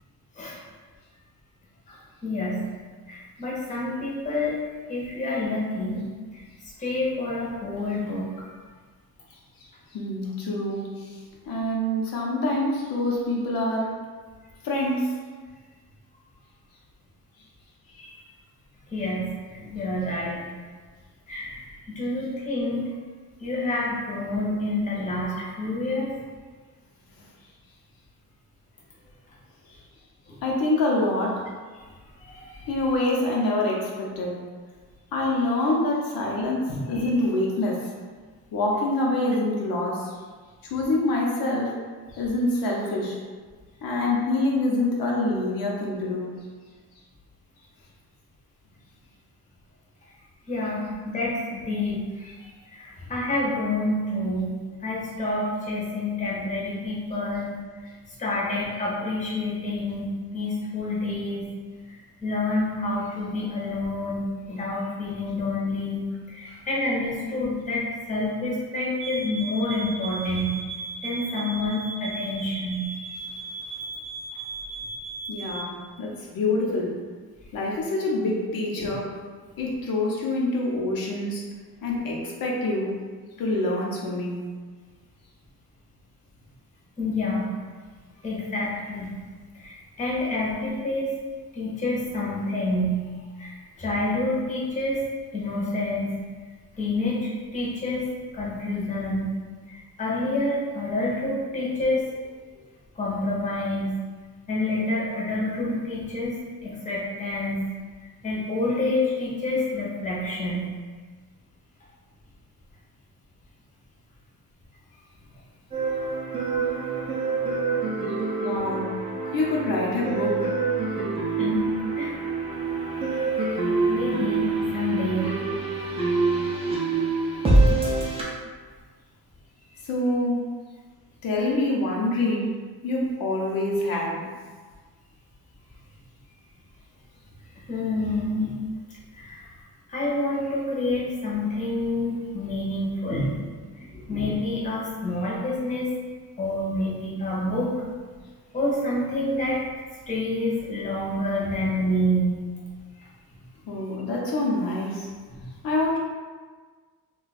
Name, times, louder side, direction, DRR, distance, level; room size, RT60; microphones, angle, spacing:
voice 1, 2.2-2.6 3.1-4.6 4.9-6.0 6.3-8.5 17.9-18.2 18.9-20.4 21.3-21.6 21.9-22.8 23.4-26.1 30.3-30.4 32.2-32.7 36.9-37.1 50.5-52.4 52.7-54.5 54.8-57.6 58.2-61.5 61.9-70.6 71.0-72.9 78.8-78.9 87.0-87.5 88.2-89.1 89.6-91.1 91.5-93.0 93.4-95.0 95.3-96.1 96.8-98.1 98.3-99.3 99.7-102.2 103.0-103.9 104.5-106.4 106.6-107.6 108.2-110.7 121.4-121.6 122.0-122.1 123.1-123.6 123.9-125.3 137.7-138.6 139.1-139.5 139.9-143.4 143.8-145.9 146.4-147.7 148.5-149.6 150.1-152.4 155.3-155.4, left 2 dB, 20° left, -6 dB, 0.6 m, -28 dB
voice 2, 9.9-11.2 11.5-14.0 14.6-15.1 30.4-31.4 32.7-34.4 35.1-37.9 38.5-40.2 40.7-41.7 42.1-43.2 43.8-46.3 66.5-66.6 75.3-76.9 77.5-79.1 79.6-81.4 81.8-83.0 83.4-84.5 118.4-118.9 119.3-120.5 128.1-128.2 129.8-130.4 131.2-132.5 132.8-134.3 153.7-155.1 155.6-156.0, left 2 dB, 80° left, -2 dB, 0.7 m, -26 dB
sound 1, 69.0-75.8, right 3 dB, 65° right, 0.8 m, -36 dB
sound 2, 115.7-128.2, right 3 dB, 15° right, 0.4 m, -25 dB
2.4 x 2.3 x 3.9 m, 1.5 s
wide cardioid pair, 170°, 35 cm